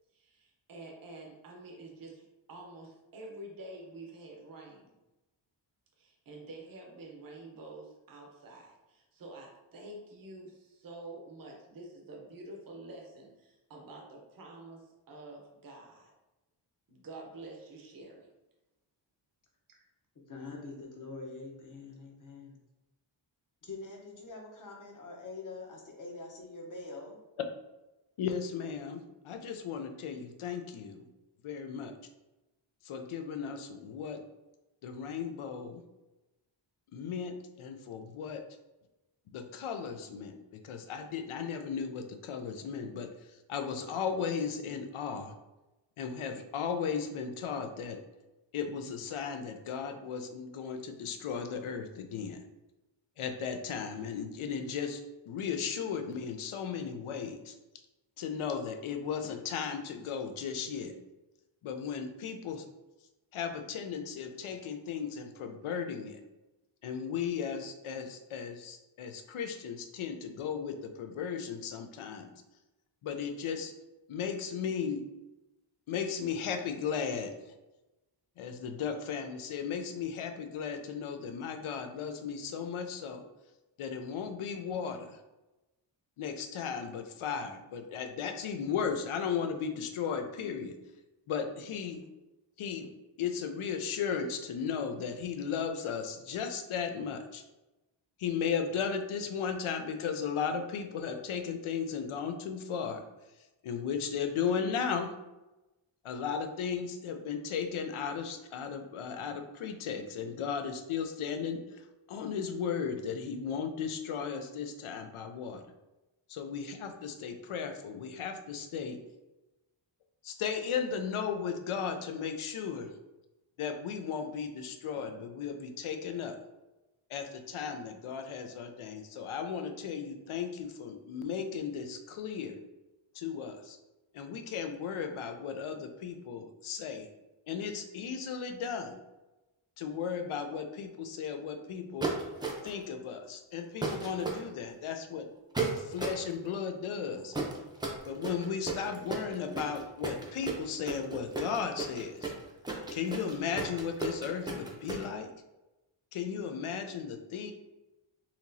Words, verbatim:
And, and I mean, it's just almost every day we've had rain. And there have been rainbows outside. So I thank you so much. This is a beautiful lesson about the promise of God. God bless you, Sherry. God be the glory. Amen. Amen. Jeanette, did you have a comment, or Ada? I see Ada, I see your bell. Yes, ma'am. I just want to tell you thank you very much for giving us what the rainbow meant and for what the colors meant, because I didn't, I never knew what the colors meant, but I was always in awe and have always been taught that it was a sign that God wasn't going to destroy the earth again at that time. And, and it just reassured me in so many ways to know that it wasn't time to go just yet. But when people have a tendency of taking things and perverting it, and we as as as as Christians tend to go with the perversion sometimes, but it just makes me makes me happy glad, as the Duck family said, it makes me happy glad to know that my God loves me so much so that it won't be water next time but fire. But that, that's even worse. I don't want to be destroyed, period. But he he it's a reassurance to know that he loves us just that much. He may have done it this one time because a lot of people have taken things and gone too far, in which they're doing now. A lot of things have been taken out of out of uh, out of pretext, and God is still standing on his word that he won't destroy us this time by water. So we have to stay prayerful. We have to stay stay in the know with God to make sure that we won't be destroyed, but we'll be taken up at the time that God has ordained. So I want to tell you, thank you for making this clear to us. And we can't worry about what other people say. And it's easily done to worry about what people say or what people think of us. And people are going to do that. That's what flesh and blood does. But when we stop worrying about what people say and what God says, can you imagine what this earth would be like? Can you imagine the things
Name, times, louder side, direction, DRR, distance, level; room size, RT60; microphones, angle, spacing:
voice 1, 0.1-5.0 6.0-16.1 16.9-18.3, right 2 dB, 45° right, 0 dB, 0.7 m, -48 dB
voice 2, 20.3-22.5 23.6-27.2, left 3 dB, 40° left, 0 dB, 0.8 m, -44 dB
voice 3, 28.2-31.1 31.4-31.9 32.8-34.2 34.8-35.8 36.9-38.4 39.3-45.3 46.0-48.0 48.5-52.4 53.2-55.0 55.3-57.5 58.2-60.9 61.6-62.7 63.3-66.2 66.8-72.3 73.0-73.7 74.1-75.0 75.9-77.5 78.4-83.2 83.8-85.2 86.2-90.7 91.3-92.0 92.6-92.9 93.2-97.4 98.2-103.0 103.6-105.1 106.0-115.6 116.3-119.0 120.2-122.9 123.6-126.3 127.1-132.6 133.1-133.8 134.1-137.1 137.5-139.0 139.8-142.1 142.6-145.3 145.7-147.3 148.1-152.3 152.9-155.3 156.1-157.5, left 6 dB, 85° left, 6 dB, 0.6 m, -36 dB
sound 1, 142.0-142.8 143.8-144.4 145.5-146.2 147.3-155.0, right 3 dB, 10° right, 0.5 m, -34 dB
4.3 x 2.9 x 2.6 m, 1.0 s
wide cardioid pair, 145°, 48 cm